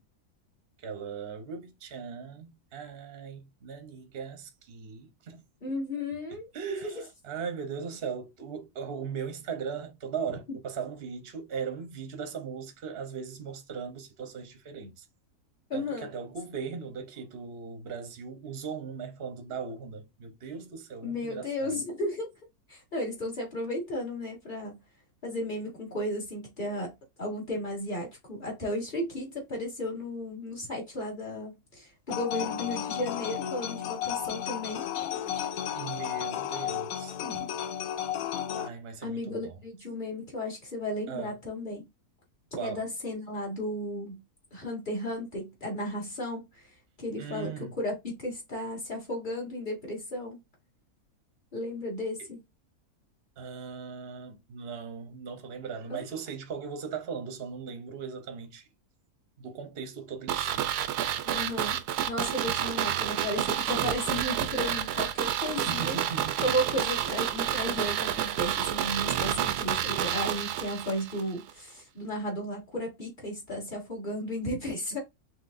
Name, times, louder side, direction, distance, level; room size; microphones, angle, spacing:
voice 1, 0.8-5.4 6.5-15.1 15.7-21.8 35.7-37.1 38.6-39.5 41.1-41.4 42.6-42.8 47.2-47.8 52.2-52.3 53.4-58.7 59.4-60.7 65.5-66.5, right 6 dB, 50° right, 0.9 m, -38 dB
voice 2, 5.6-6.8 15.7-16.1 21.0-22.3 22.7-24.8 25.2-34.9 35.3-35.4 37.2-37.3 39.0-41.9 42.6-44.2 44.5-47.9 48.2-50.4 51.5-52.4 55.9-56.0 61.2-66.0 66.4-75.0, left 1 dB, 30° left, 2.1 m, -34 dB
sound 1, 32.1-38.7, left 10 dB, 70° left, 1.0 m, -33 dB
sound 2, 60.3-71.2 71.5-71.6, right 10 dB, 90° right, 1.2 m, -29 dB
6.0 x 3.2 x 2.6 m
omnidirectional pair, 1.6 m